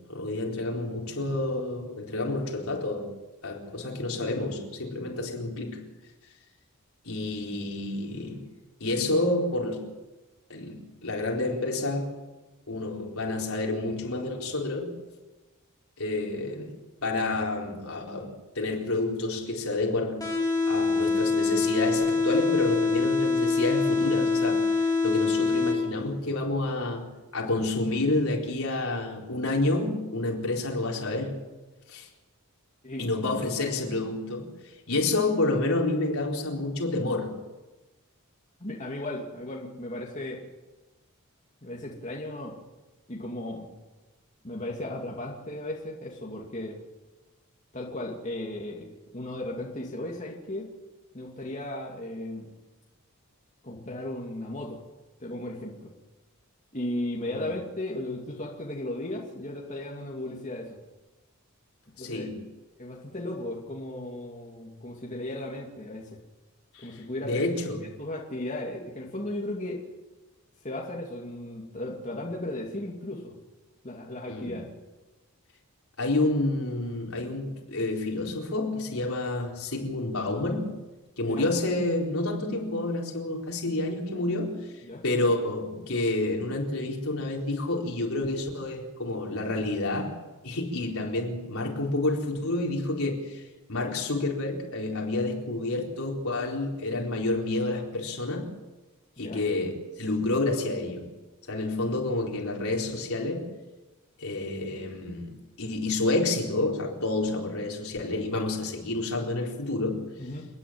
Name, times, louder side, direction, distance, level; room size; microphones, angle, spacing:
voice 1, 0.0-3.1 3.4-5.8 7.0-8.5 8.8-9.9 10.5-12.2 12.7-15.0 16.0-16.7 17.0-20.3 20.7-31.4 31.9-32.1 33.0-37.4 57.3-57.4 62.0-62.4 66.7-67.8 74.3-74.6 76.0-80.7 81.2-93.4 93.7-98.5 99.2-101.1 101.5-103.5 104.2-105.3 105.6-110.0, left 2 dB, 70° left, 4.3 m, -29 dB
sound 1, 20.2-26.2, left 4 dB, 15° left, 3.3 m, -25 dB
voice 2, 38.6-40.4 41.6-42.6 43.1-43.7 44.4-46.8 47.7-50.7 51.1-52.5 53.6-54.8 55.2-55.9 56.7-60.8 62.0-62.3 62.8-66.2 66.8-67.4 68.0-69.8 70.6-73.3 73.8-74.7 81.2-81.5 84.8-85.0 99.2-99.4 110.2-110.5, left 1 dB, 30° left, 2.6 m, -36 dB
29.5 x 10.5 x 9.0 m
head